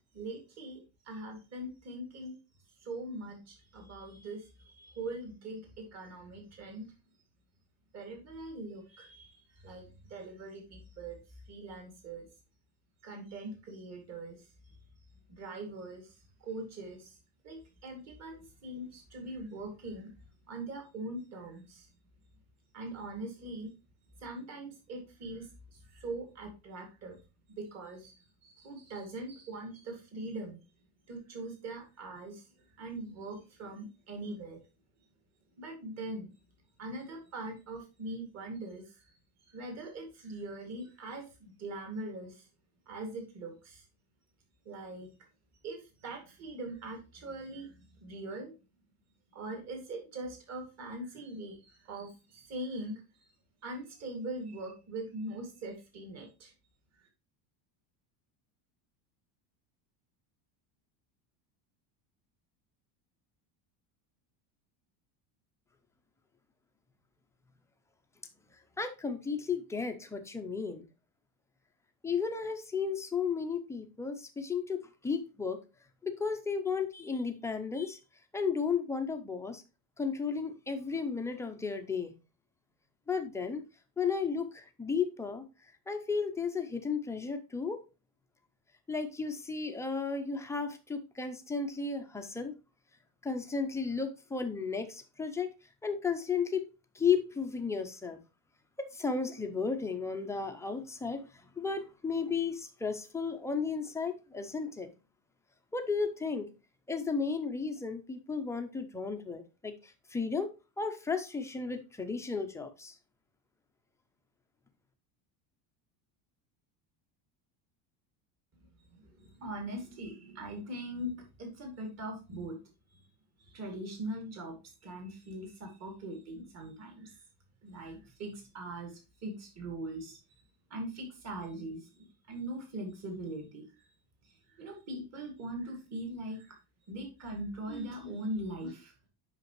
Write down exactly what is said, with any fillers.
Lately, I have been thinking so much about this whole gig economy trend. Wherever I look, like delivery people, freelancers, content creators, drivers, coaches, like everyone seems to be working on their own terms. And honestly, sometimes it feels so attractive because who doesn't want the freedom to choose their hours and work from anywhere? But then another part of me wonders whether it's really as glamorous as it looks. Like, if that freedom actually real, or is it just a fancy way of saying unstable work with no safety net? I completely get what you mean. Even I have seen so many people switching to gig work because they want independence and don't want a boss controlling every minute of their day. But then, when I look deeper, I feel there's a hidden pressure too. Like you see, uh, you have to constantly hustle, constantly look for next project, and constantly keep proving yourself. It sounds liberating on the outside, but maybe stressful on the inside, isn't it? What do you think is the main reason people want to drawn to it? Like freedom or frustration with traditional jobs? Honestly, I think it's a bit of both. Traditional jobs can feel suffocating sometimes, like fixed hours, fixed roles, and fixed salaries, and no flexibility. You know, people want to feel like they control their own life.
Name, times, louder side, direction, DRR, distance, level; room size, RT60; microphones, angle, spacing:
voice 1, 0.1-0.8 1.1-2.3 2.8-6.8 7.9-9.4 9.6-11.2 11.5-12.3 13.0-14.4 15.3-16.0 16.4-17.1 17.4-20.1 20.5-21.9 22.7-23.7 24.2-25.5 25.9-27.2 27.6-30.6 31.1-32.4 32.8-34.6 35.6-36.3 36.8-38.8 39.5-42.4 42.9-43.8 44.7-45.1 45.6-48.5 49.3-53.0 53.6-56.5 118.9-122.6 123.5-124.5 124.8-127.1 127.6-128.9 129.2-130.2 130.7-133.7 134.6-136.6 136.9-138.9, right 1 dB, 30° right, 2 dB, 2.3 m, -41 dB
voice 2, 68.8-70.8 72.0-75.6 76.0-78.0 78.3-79.6 80.0-82.1 83.1-83.6 84.0-85.4 85.9-87.8 88.9-92.5 93.2-95.5 95.8-96.6 97.0-98.2 98.8-101.2 101.6-104.9 105.7-106.5 106.9-109.7 110.1-110.5 110.8-112.9, left 5 dB, 5° left, 5 dB, 0.5 m, -34 dB
7.9 x 5.8 x 3.0 m, 0.29 s
cardioid pair, 160°, 48 cm